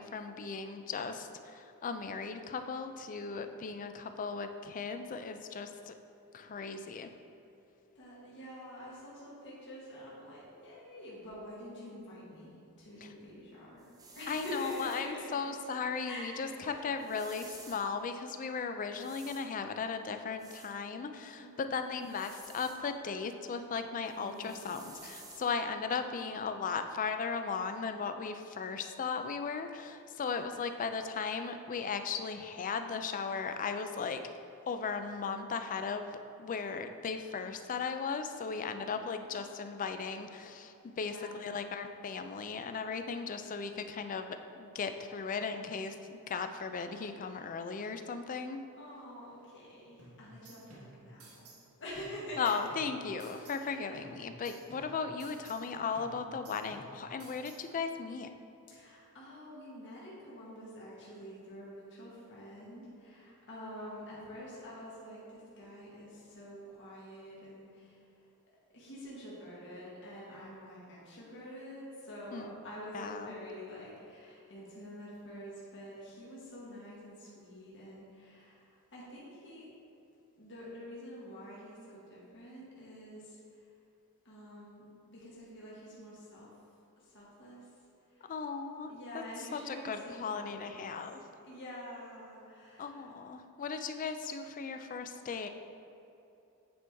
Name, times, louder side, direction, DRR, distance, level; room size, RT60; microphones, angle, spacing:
voice 1, 0.0-5.9 6.3-7.1 13.0-13.1 14.3-34.2 34.7-48.6 52.4-58.3 72.3-72.5 72.9-73.3 88.2-89.2 89.5-91.3 92.8-95.5, left 5 dB, 35° left, 8 dB, 0.3 m, -37 dB
voice 2, 7.9-13.9 14.1-15.2 16.0-16.8 21.4-22.0 24.2-24.9 38.8-39.4 41.1-41.9 48.7-51.5 51.7-52.5 53.6-54.0 58.7-68.3 68.7-79.7 80.4-83.6 84.2-86.5 87.0-87.7 88.1-88.3 88.9-91.0 91.4-93.0, equal, 55° left, -7 dB, 1.5 m, -47 dB
sound 1, 13.8-15.1 17.0-17.9 19.0-19.5 20.4-20.7 22.0-22.8 24.0-25.4, right 3 dB, 15° right, 0.6 m, -53 dB
sound 2, 50.0-51.7 51.9-53.7 53.9-55.7 55.9-57.7, right 1 dB, 75° right, 1.3 m, -54 dB
8.6 x 4.6 x 3.4 m, 2.8 s
head